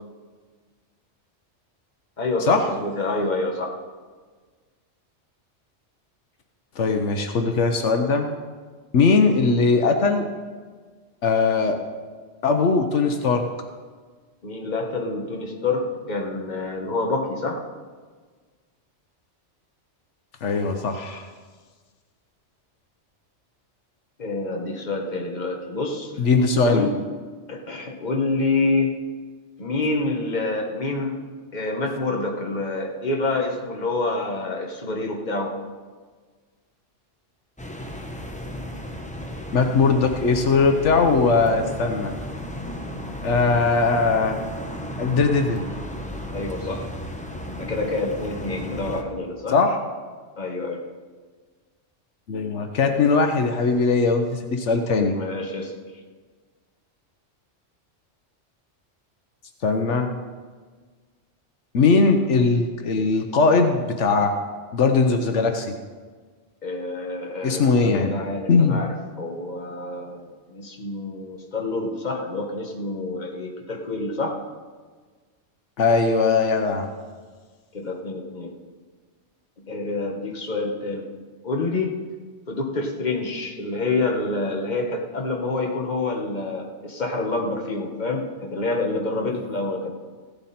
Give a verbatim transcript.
ايوه صح صح؟ محمود، ايوه ايوه صح. طيب ماشي، خد كده السؤال ده. مين اللي قتل آه ابو توني ستارك؟ مين اللي قتل توني ستارك؟ كان آه، اللي هو باكي صح؟ ايوه صح. آه، اديك سؤال تاني دلوقتي، بص. دي ده سؤال. قول قول لي، مين ال مين آه، مات موردك ال- ايه بقى اسمه اللي هو السوبر هيرو بتاعه؟ مات موردك ايه السوبر بتاعه؟ واستنى. آه الدير ديفل. ايوه صح. ده كده كام؟ اتنين اتنين كده، ولا واحد غلط صح؟ صح؟ ايوه ايوه. ايوه كده اتنين واحد يا حبيبي ليا، وانت تديك سؤال تاني. ماشي اسأل. استنى. مين ال... القائد بتاع جاردنز اوف ذا جالاكسي؟ آه، اسمه ايه استنى، انا يعني؟ عارف انا عارف هو كان اسمه ستار لورد صح؟ اللي هو كان اسمه ايه، بيتر كويل صح؟ ايوه يا جدع. كده اتنين اتنين. آه، اديك سؤال تاني. قول لي، في دكتور سترينج، اللي هي اللي هي كانت قبل ما هو يكون هو ال- الساحر الاكبر فيهم، فاهم؟ كانت اللي هي اللي دربته في الاول، كانت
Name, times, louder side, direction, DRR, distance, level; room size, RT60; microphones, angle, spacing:
voice 1, 2.2-3.7 14.4-17.7 24.2-26.1 26.7-26.9 27.5-29.0 29.6-31.2 31.5-35.5 46.3-46.9 47.6-49.6 50.4-50.8 55.1-55.7 66.6-74.4 77.7-78.5 79.7-81.1 81.4-82.0 82.5-89.9, left 2 dB, 40° left, 1 dB, 1.6 m, -27 dB
voice 2, 6.8-8.3 8.9-10.2 11.2-11.8 12.4-13.4 20.4-21.3 26.2-26.9 39.5-42.1 43.2-44.4 45.0-45.7 49.5-49.8 52.3-55.1 59.6-60.1 61.7-64.3 64.7-65.7 67.4-68.1 68.5-68.8 75.8-76.9, left 4 dB, 80° left, 5 dB, 1.2 m, -20 dB
sound 1, 37.6-49.0, equal, 5° left, 1.0 m, -34 dB
16.0 x 11.5 x 4.3 m, 1.5 s
omnidirectional pair, 1.2 m